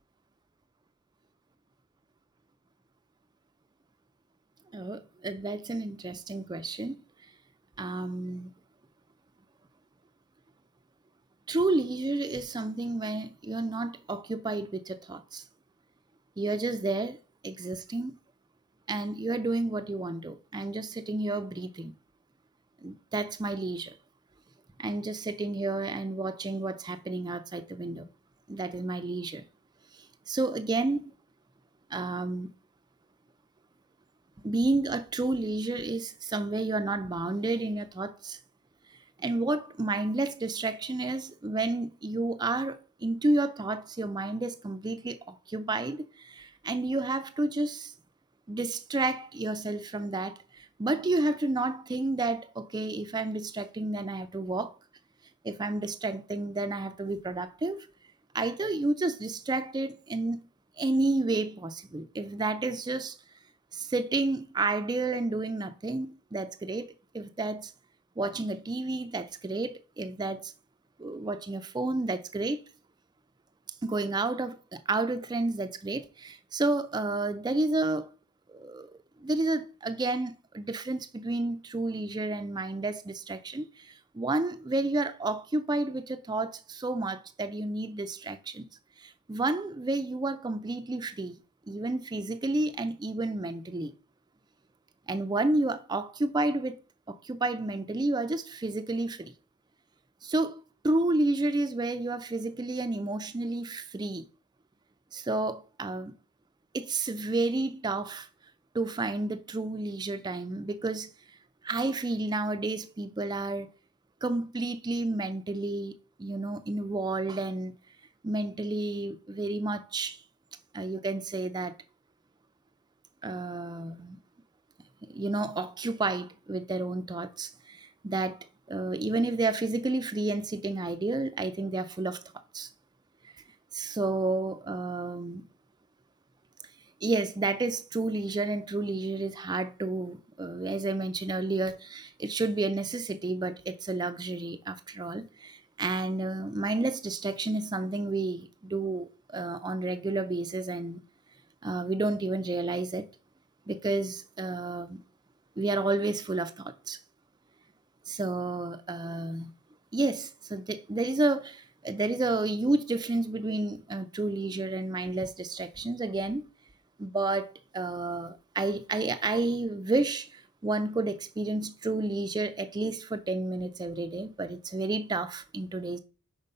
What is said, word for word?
Oh, uh, that's an interesting question. Um, True leisure is something when you're not occupied with your thoughts. You're just there, existing, and you're doing what you want to. I'm just sitting here breathing. That's my leisure. I'm just sitting here and watching what's happening outside the window. That is my leisure. So, again, um, being a true leisure is somewhere you're not bounded in your thoughts. And what mindless distraction is when you are into your thoughts, your mind is completely occupied, and you have to just distract yourself from that. But you have to not think that, okay, if I'm distracting, then I have to work. If I'm distracting, then I have to be productive. Either you just distract it in any way possible. If that is just sitting idle and doing nothing, that's great. If that's watching a T V, that's great. If that's watching a phone, that's great. Going out of out with friends, that's great. So uh, there is a there is a again a difference between true leisure and mindless distraction. One where you are occupied with your thoughts so much that you need distractions. One where you are completely free, even physically and even mentally. And one you are occupied with occupied mentally, you are just physically free. So true leisure is where you are physically and emotionally free. So um, it's very tough to find the true leisure time, because I feel nowadays people are completely mentally, you know, involved and mentally very much, uh, you can say that, uh, you know, occupied with their own thoughts. That uh, even if they are physically free and sitting ideal, I think they are full of thoughts. So, um, yes, that is true leisure, and true leisure is hard to, uh, as I mentioned earlier, it should be a necessity, but it's a luxury after all. And uh, mindless distraction is something we do uh, on regular basis, and uh, we don't even realize it, because uh, we are always full of thoughts. So uh, yes, so th- there is a there is a huge difference between uh, true leisure and mindless distractions again. But uh, I, I I wish one could experience true leisure at least for ten minutes every day, but it's very tough in today's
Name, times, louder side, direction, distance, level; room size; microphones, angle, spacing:
voice 1, 4.7-7.0 7.8-8.5 11.5-15.4 16.4-17.2 17.4-18.1 18.9-21.9 22.8-24.0 24.8-28.1 28.5-29.4 29.9-31.1 31.9-32.5 34.4-38.4 38.9-47.9 48.5-54.8 55.4-57.9 58.3-60.4 60.8-63.2 63.7-67.7 68.2-70.5 71.0-72.6 73.8-78.1 78.5-88.6 89.0-91.3 91.7-93.9 95.1-96.8 97.1-99.3 100.2-104.2 105.1-106.1 106.7-108.3 108.7-111.1 111.6-113.7 114.2-115.9 116.2-117.7 118.2-120.2 120.7-121.8 123.2-124.2 125.1-128.4 128.7-132.2 132.5-132.7 133.7-135.4 137.0-151.0 151.6-153.1 153.7-155.0 155.6-157.0 158.1-159.5 159.9-166.5 167.0-176.0, right 2 dB, 20° right, 0.3 m, -31 dB
5.2 x 4.4 x 5.4 m
head